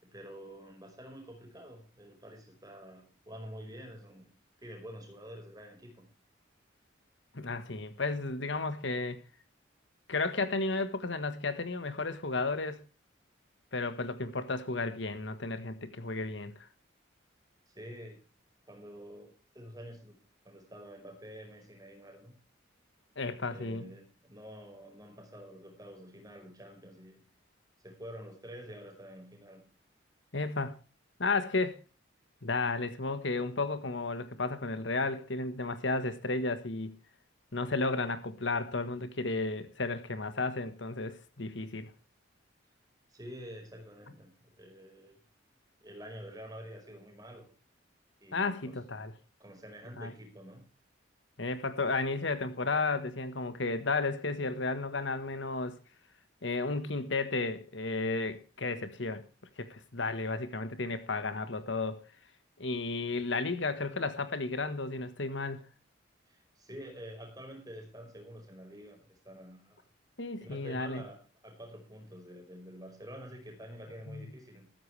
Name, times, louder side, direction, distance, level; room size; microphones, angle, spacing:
voice 1, 0.0-4.3 4.6-6.1 17.7-18.2 18.7-20.2 20.4-22.4 23.5-27.2 27.8-29.7 43.1-45.1 45.8-47.5 48.2-48.8 49.4-50.7 66.2-69.8 70.4-74.7, equal, 20° right, 5.1 m, -48 dB
voice 2, 7.3-9.2 10.1-12.8 13.7-16.7 23.2-23.8 30.3-30.8 31.2-31.8 32.4-37.0 37.5-41.9 48.3-49.1 50.0-50.1 51.4-55.8 56.4-59.2 59.6-62.0 62.6-65.6 70.2-71.0 74.1-74.3, left 3 dB, 70° left, 1.5 m, -33 dB
15.0 x 13.5 x 3.4 m
head